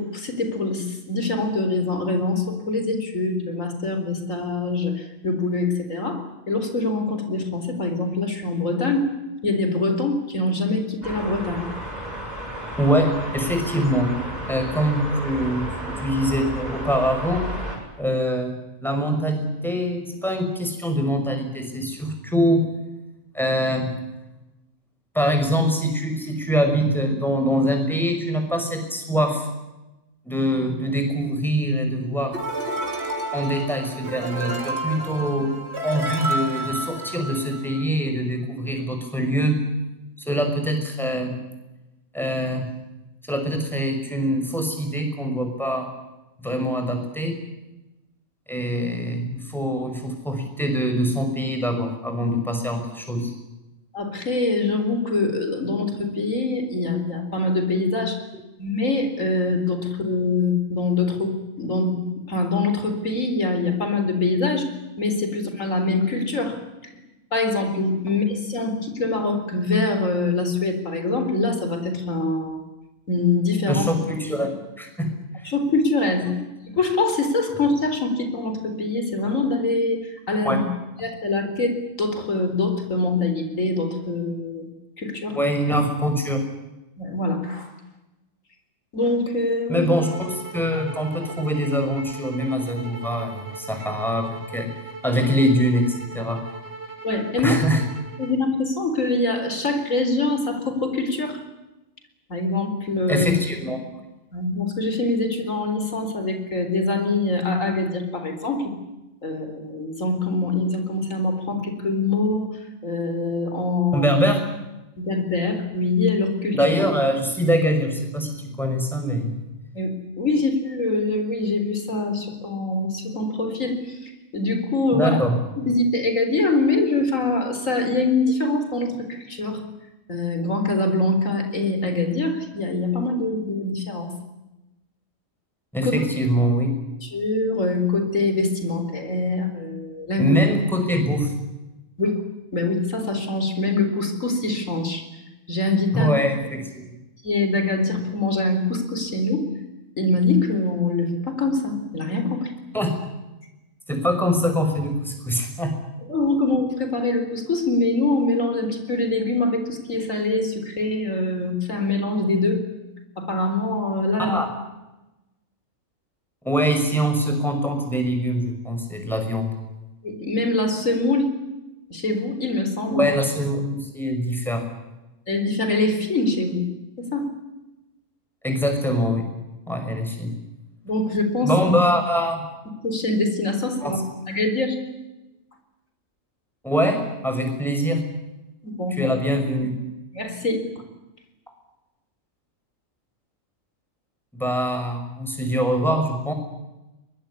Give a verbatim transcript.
C'était pour s différentes raisons raisons, soit pour les études, le master, les stages, le boulot et cetera et lorsque je rencontre des Français, par exemple, là, je suis en Bretagne, il y a des Bretons qui n'ont jamais quitté la Bretagne. Ouais, effectivement. Euh, comme tu, tu disais auparavant, euh, la mentalité, c'est pas une question de mentalité, c'est surtout, euh, par exemple, si tu, si tu habites dans, dans un pays, tu n'as pas cette soif de, de découvrir et de voir en détail ce dernier. Tu as plutôt envie de, de sortir de ce pays et de découvrir d'autres lieux. Cela peut être, euh, euh, cela peut être est une fausse idée qu'on ne doit pas vraiment adapter. Et il faut, il faut profiter de, de son pays d'abord, avant de passer à autre chose. Après, j'avoue que euh, dans notre pays, il y a, il y a pas mal de paysages, mais euh, d'autres, dans d'autres, dans, enfin, dans notre pays, il y a, il y a pas mal de paysages, mais c'est plus ou moins la même culture. Par exemple, mais si on quitte le Maroc vers euh, la Suède, par exemple, là, ça va être un- une Un différence choc culturel. choc culturel. Du coup, je pense que c'est ça ce qu'on cherche en quittant notre pays, c'est vraiment d'aller à la Ouais. découverte, à la quête d'autres d'autres mentalités, d'autres euh, cultures. Ouais, une aventure. Ouais, voilà. Donc, Mais euh, bon, je pense que qu'on peut trouver des aventures, même à Zadoura, au Sahara, avec, avec les dunes, et cetera. ouais. Et même, j'ai l'impression que y a, chaque région a sa propre culture. Par exemple, euh, Effectivement. lorsque j'ai fait mes études en licence avec euh, des amis euh, à Agadir, par exemple, euh, ils ont, commen- ils ont commencé à m'apprendre quelques mots euh, En en berbère, berbère, oui, et leur culture. d'ailleurs, euh, je suis d'Agadir, je sais pas si tu connais ça, mais Et oui, j'ai vu, euh, oui, j'ai vu ça sur ton, sur ton profil. Du coup, voilà, d'accord. j'ai visité Agadir, mais je, enfin, ça, il y a une différence dans notre culture. Euh, Grand Casablanca et Agadir, il y a, il y a pas mal de, de différences. Côté Effectivement, oui. culture, euh, côté vestimentaire, euh, linguistique. Même côté bouffe. Oui, ben oui, ça, ça change. Même le couscous, il change. J'ai invité un Ouais, effectivement. qui est d'Agadir pour manger un couscous chez nous. Il m'a dit qu'on ne le fait pas comme ça. Il n'a rien compris. C'est pas comme ça qu'on fait le couscous. Comment comment vous préparez le couscous, mais nous, on mélange un petit peu les légumes avec tout ce qui est salé, sucré, euh, on fait un mélange des deux. Apparemment, euh, là, Ah, ouais, ici on se contente des légumes, je pense, et de la viande. même la semoule, chez vous, il me semble, Ouais, la saison aussi est différente. elle diffère, elle est fine chez vous, c'est ça. Exactement, oui. Ouais, elle est fine. Donc, je pense que Bon, bah, la prochaine destination, ça sera Agadir. ouais, avec plaisir. Tu es Bon, la bienvenue. merci. Bah, on se dit au revoir, je pense.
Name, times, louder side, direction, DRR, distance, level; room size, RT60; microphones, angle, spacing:
voice 1, 0.0-9.1 9.4-11.7 53.9-58.2 58.6-62.0 62.3-64.7 65.0-66.6 67.3-72.6 73.1-73.9 75.4-76.3 76.6-80.6 81.0-84.7 85.0-85.4 87.0-87.7 88.9-89.9 97.0-97.6 98.2-101.4 102.3-103.3 104.3-108.7 109.2-112.6 112.8-114.1 115.0-116.6 119.7-119.9 120.2-125.2 125.6-129.6 130.1-134.2 135.8-136.1 137.1-140.4 142.0-142.2 142.5-145.0 145.5-146.1 147.2-149.5 150.0-152.5 156.1-162.6 163.2-164.4 170.0-171.3 171.9-173.1 175.3-176.7 177.0-177.3 180.8-181.5 182.8-184.8 188.6-189.1 190.1-190.6, left 2 dB, 85° left, 7 dB, 4.5 m, -24 dB
sound 1, 11.0-17.8, right 1 dB, 30° right, 7.9 m, -32 dB
voice 2, 12.8-14.1 14.5-17.5 18.0-18.6 18.8-22.7 23.3-23.9 25.1-29.5 30.3-32.4 33.3-35.5 35.8-39.6 40.3-41.4 42.1-42.7 43.3-45.9 46.4-47.4 48.5-53.3 73.7-75.1 75.4-75.5 80.4-80.6 85.3-86.4 89.7-94.7 95.0-96.5 97.4-97.8 103.1-103.8 113.9-114.4 116.5-119.4 124.9-125.3 135.7-136.7 140.2-141.3 145.9-146.8 152.7-153.0 153.9-155.7 164.2-164.5 166.4-169.5 172.9-174.7 178.4-179.3 179.7-180.4 181.4-182.4 183.8-184.0 186.6-188.0 189.0-189.7 194.3-196.3, equal, ahead, 4 dB, 5.7 m, -23 dB
sound 2, 32.3-37.8, right 2 dB, 55° right, 3.6 m, -30 dB
sound 3, 90.0-98.4, right 4 dB, 80° right, 3.5 m, -38 dB
23.5 x 20.0 x 9.8 m, 1.0 s
omnidirectional pair, 1.3 m